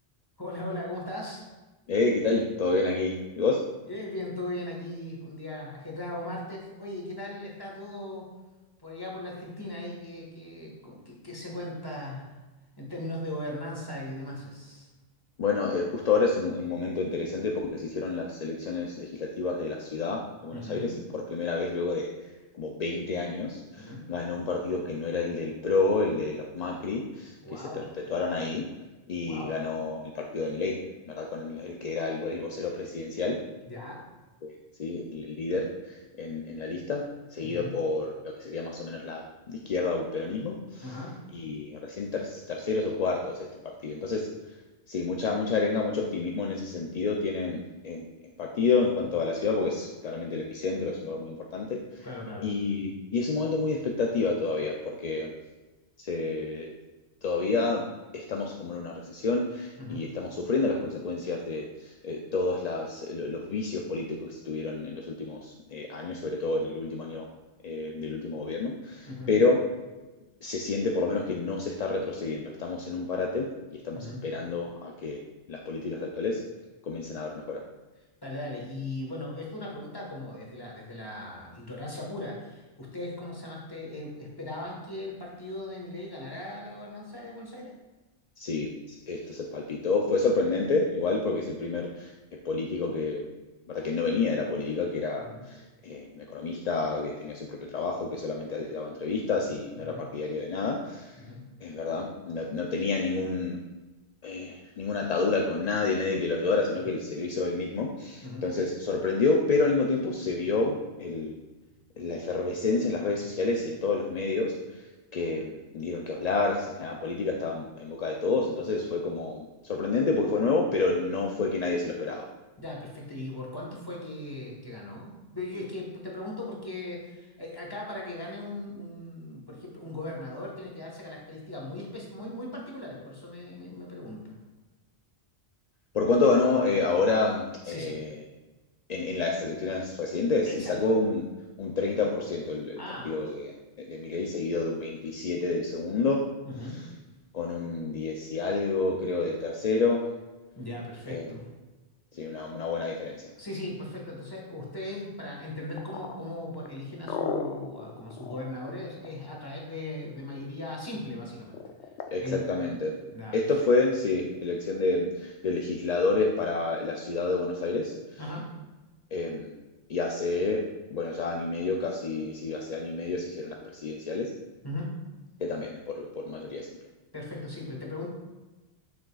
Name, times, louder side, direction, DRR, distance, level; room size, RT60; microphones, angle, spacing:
voice 1, 0.4-1.5 3.9-8.3 8.8-12.4 12.8-14.9 20.5-20.9 23.8-24.0 27.4-27.9 29.2-29.5 33.7-34.0 37.4-37.7 40.8-41.2 52.0-52.5 59.8-60.0 69.0-69.3 73.9-74.2 78.2-87.7 95.3-95.4 99.8-100.1 101.2-101.5 106.7-106.9 108.2-108.4 122.6-134.4 137.6-138.0 140.5-140.9 142.8-143.1 146.4-146.8 150.5-151.5 153.4-161.6 161.8-161.9 162.2-162.5 163.1-163.4 168.2-168.4 174.6-174.9 177.1-178.1, left 1 dB, 20° left, -2 dB, 1.4 m, -38 dB
voice 2, 1.9-3.6 15.4-22.1 22.5-27.7 28.1-28.6 29.1-30.8 31.1-33.4 34.4-34.5 34.8-40.9 41.3-44.3 44.9-48.0 48.4-52.1 52.4-55.3 56.0-56.7 57.2-57.8 58.1-67.3 67.6-69.6 70.4-75.2 75.5-76.4 76.8-77.6 88.4-92.1 92.4-93.3 93.7-101.2 101.6-103.6 104.2-111.3 112.0-114.9 115.1-122.3 135.9-138.2 138.9-141.2 141.6-142.8 143.0-146.2 147.3-150.0 151.1-151.3 152.1-153.3 162.1-163.0 163.3-168.2 169.1-169.5 169.9-170.6 170.9-174.3 175.4-176.7, left 3 dB, 50° left, 0 dB, 0.5 m, -29 dB
sound 1, 155.8-159.5 161.5-162.1, left 5 dB, 80° left, 0.9 m, -34 dB
7.1 x 6.3 x 2.3 m, 1.1 s
omnidirectional pair, 1.1 m